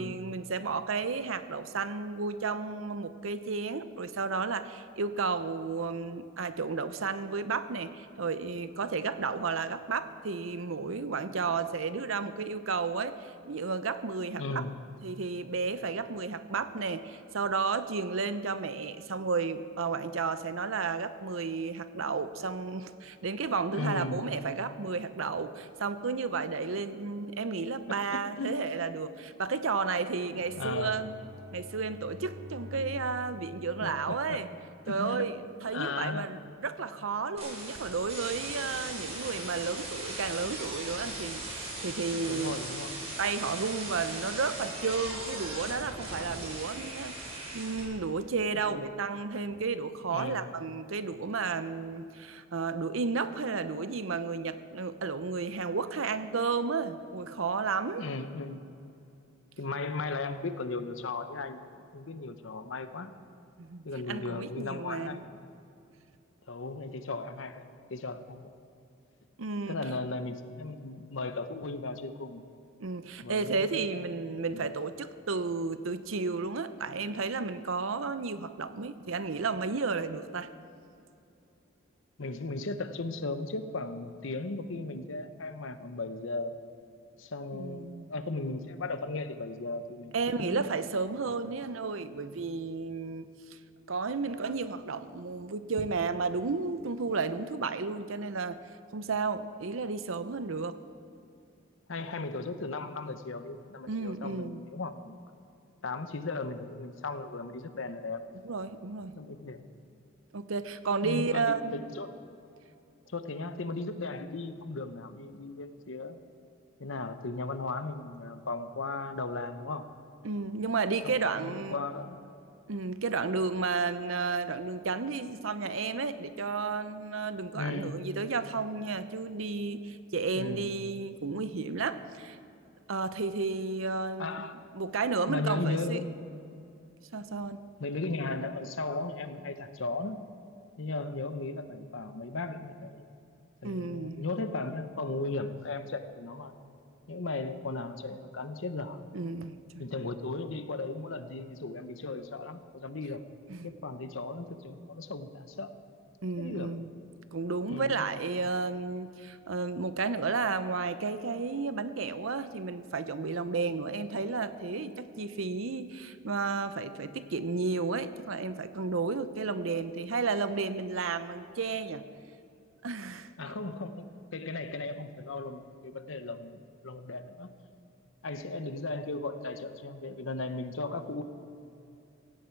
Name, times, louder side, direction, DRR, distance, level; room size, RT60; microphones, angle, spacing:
voice 1, 0.0-14.6 15.0-31.1 31.5-34.5 34.9-35.4 35.6-42.6 43.2-58.0 63.6-65.2 69.4-69.8 72.8-80.5 87.5-88.1 90.1-93.3 93.9-98.6 98.9-100.8 103.9-104.7 108.4-109.1 110.3-111.8 120.2-121.8 122.7-132.4 132.9-136.0 137.1-137.6 143.6-144.3 149.1-149.6 153.5-153.7 156.2-156.9 157.3-172.0 172.8-173.3, right 4 dB, 80° right, 13 dB, 0.7 m, -32 dB
voice 2, 14.4-14.8 23.7-24.2 27.9-28.6 30.6-31.0 33.8-34.4 34.9-35.3 35.7-36.3 42.2-43.0 48.6-48.9 50.1-50.5 58.0-58.7 59.6-63.1 63.8-65.4 66.5-67.6 67.9-68.5 69.7-72.5 73.2-74.1 74.5-74.7 82.2-86.5 87.2-90.6 101.9-105.2 105.8-108.2 109.1-109.7 111.0-112.1 113.1-116.2 116.8-119.8 121.0-122.3 127.5-128.0 130.3-130.7 134.2-134.7 135.2-136.1 137.2-137.4 137.8-140.2 140.8-143.1 143.6-146.6 147.1-149.0 149.8-153.2 153.6-155.7 156.4-156.8 157.6-158.0 173.4-177.5 178.2-181.2, left 3 dB, 70° left, 10 dB, 0.9 m, -36 dB
Bowed string instrument, 30.3-34.7, left 1 dB, 50° right, 2.0 m, -47 dB
sound 1, 37.4-47.8, right 2 dB, 30° right, 4.1 m, -39 dB
17.0 x 16.0 x 4.6 m, 2.7 s
head